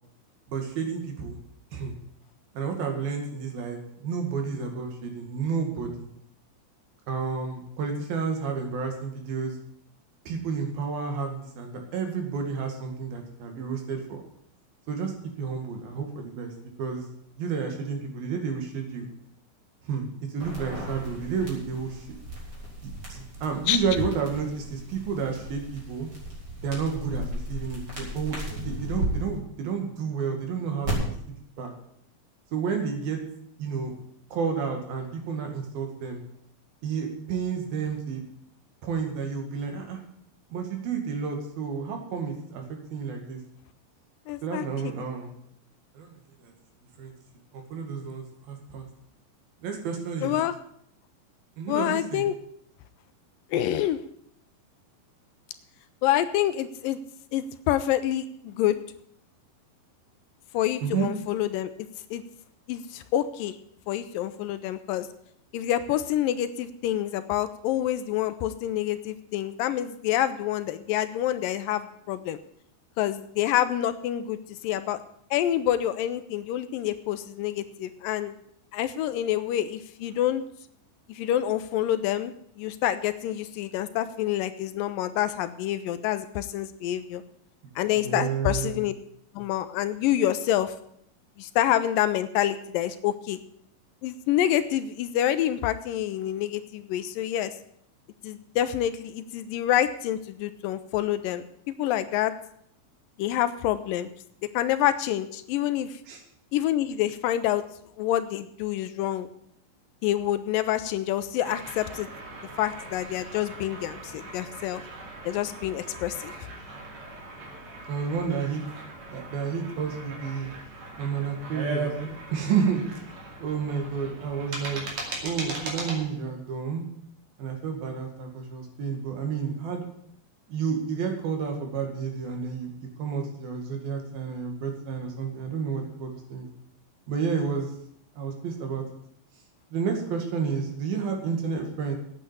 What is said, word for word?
But shading people, and what I've learned in this life, nobody is above shading. Nobody. Um, politicians have embarrassing videos. People in power have this and that. Everybody has something that you can be roasted for. So just keep you humble and hope for the best because you that are shading people, the day they will shade you, hmm, it will look like shadow. The day will, they will shade. Um, usually what I've noticed is people that shade people, they are not good at receiving it. They, always, they, they don't they don't they don't do well, they don't know how to receive it back. So when they get, you know, called out and people now insult them, it pains them to a point that you'll be like, ah, uh-uh, but you do it a lot, so how come it's affecting you like this? Exactly. So that's um, um, I don't think that is different. I'll follow those ones fast, fast. Next question is. Well, mm-hmm, well, I think. well, I think it's it's it's perfectly good for you to mm-hmm. unfollow them. It's it's it's okay for you to unfollow them because if they are posting negative things about always the one posting negative things, that means they have the one that they are the one that have the problem because they have nothing good to say about anybody or anything. The only thing they post is negative, and I feel in a way if you don't if you don't unfollow them, you start getting used to it and start feeling like it's normal. That's her behavior. That's the person's behavior, and then you start mm. perceiving it normal, and you yourself you start having that mentality that it's okay. It's negative. It's already impacting you in a negative way. So yes, it is definitely it is the right thing to do to unfollow them. People like that, they have problems. They can never change. Even if even if they find out what they do is wrong, they would never change. They'll still accept it, the fact that they are just being themselves. They're just being expressive. And one that hit that hit also would be Amana. Oh my god, I was like, oh, she don't mean you're dumb. And I felt bad after because she was paying. But I mean, had you you get called out for bad behavior and then you, you come out to your zodiac sign or your birth sign or something. I don't know what they call those things. But yeah, it was I was pissed about it. The next question is, do you have internet friends?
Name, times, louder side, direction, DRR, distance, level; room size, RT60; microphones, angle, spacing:
voice 1, 0.5-1.4 1.7-2.0 2.5-6.1 7.1-9.6 10.3-14.2 14.9-16.5 16.8-17.1 17.4-19.1 19.9-22.1 22.8-26.1 26.6-31.1 31.6-31.7 32.5-33.2 33.6-33.9 34.3-36.2 36.8-38.2 38.8-40.0 40.5-43.4 44.4-45.3 46.0-46.1 46.4-46.5 47.0-47.1 47.5-48.9 49.6-50.4 51.6-52.3 60.8-61.1 88.0-88.8 106.1-106.2 117.9-118.6 119.1-120.5 121.0-121.9 122.3-122.8 123.4-124.8 125.2-126.8 127.4-129.9 130.5-136.5 137.1-137.7 138.2-138.8 139.7-142.0, right 6 dB, 85° right, 3 dB, 3.9 m, -31 dB
sound 1, 20.4-29.1 30.8-30.9, equal, 30° right, 4.5 m, -37 dB
voice 2, 44.3-45.0 50.2-50.5 51.7-52.3 53.5-54.0 56.0-57.0 57.3-58.8 60.5-62.2 62.7-63.6 63.9-65.1 65.5-72.4 73.0-75.0 75.3-78.3 78.7-80.4 81.1-87.2 87.8-88.9 89.4-90.7 91.4-93.4 94.0-97.5 98.2-102.3 103.2-104.1 104.5-106.0 106.5-107.7 108.0-109.3 110.0-112.1 112.6-114.8 115.3-116.3, left 12 dB, 80° left, 12 dB, 2.2 m, -27 dB
sound 2, 111.4-126.0, right 2 dB, 50° right, 3.5 m, -39 dB
9.0 x 8.6 x 9.6 m, 0.69 s
omnidirectional pair, 4.1 m